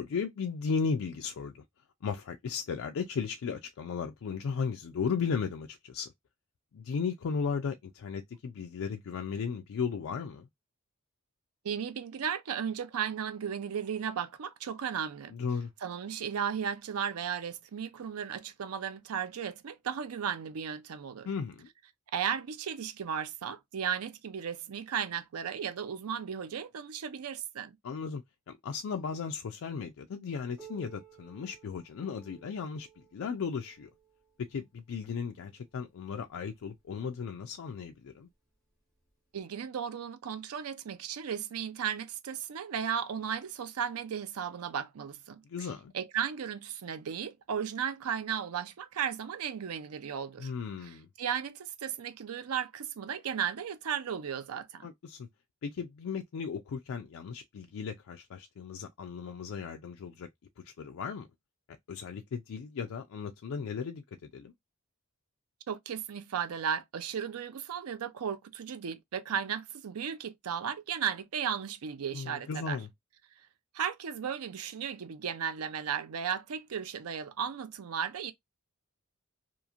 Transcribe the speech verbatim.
Örgü bir dini bilgi sordu. Ama farklı sitelerde çelişkili açıklamalar bulunca hangisi doğru bilemedim açıkçası. Dini konularda internetteki bilgilere güvenmenin bir yolu var mı? Dini bilgilerde önce kaynağın güvenilirliğine bakmak çok önemli. Doğru. Tanınmış ilahiyatçılar veya resmi kurumların açıklamalarını tercih etmek daha güvenli bir yöntem Hı olur. hı. Eğer bir çelişki varsa, Diyanet gibi resmi kaynaklara ya da uzman bir hocaya danışabilirsin. Anladım. Ya, aslında bazen sosyal medyada Diyanet'in ya da tanınmış bir hocanın adıyla yanlış bilgiler dolaşıyor. Peki bir bilginin gerçekten onlara ait olup olmadığını nasıl anlayabilirim? Bilginin doğruluğunu kontrol etmek için resmi internet sitesine veya onaylı sosyal medya hesabına bakmalısın. Güzel. Ekran görüntüsüne değil, orijinal kaynağa ulaşmak her zaman en güvenilir yoldur. Hmm, Diyanet'in sitesindeki duyurular kısmı da genelde yeterli oluyor zaten. haklısın. Peki bir metni okurken yanlış bilgiyle karşılaştığımızı anlamamıza yardımcı olacak ipuçları var mı? Yani özellikle dil ya da anlatımda nelere dikkat edelim? Çok kesin ifadeler, aşırı duygusal ya da korkutucu dil ve kaynaksız büyük iddialar genellikle yanlış bilgiye Hmm, işaret eder. güzel. Herkes böyle düşünüyor gibi genellemeler veya tek görüşe dayalı anlatımlarda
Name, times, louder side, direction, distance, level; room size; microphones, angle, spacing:
voice 1, 0.0-1.6 2.0-6.1 6.7-10.5 15.3-15.7 21.3-21.7 27.8-28.2 28.5-33.9 34.5-38.3 45.4-45.9 50.4-51.1 54.8-55.3 55.6-60.3 60.6-61.3 61.9-64.5 72.1-72.9, left 5 dB, 65° left, 0.4 m, -36 dB
voice 2, 11.6-15.3 15.8-21.3 22.1-27.8 39.3-50.5 50.8-54.9 65.7-72.8 73.7-78.3, right 8 dB, 80° right, 0.5 m, -35 dB
Piano, 30.6-35.9 36.8-36.9 37.4-37.5 38.2-38.3 39.4-39.5, right 9 dB, ahead, 1.4 m, -56 dB
2.9 x 2.4 x 2.4 m
head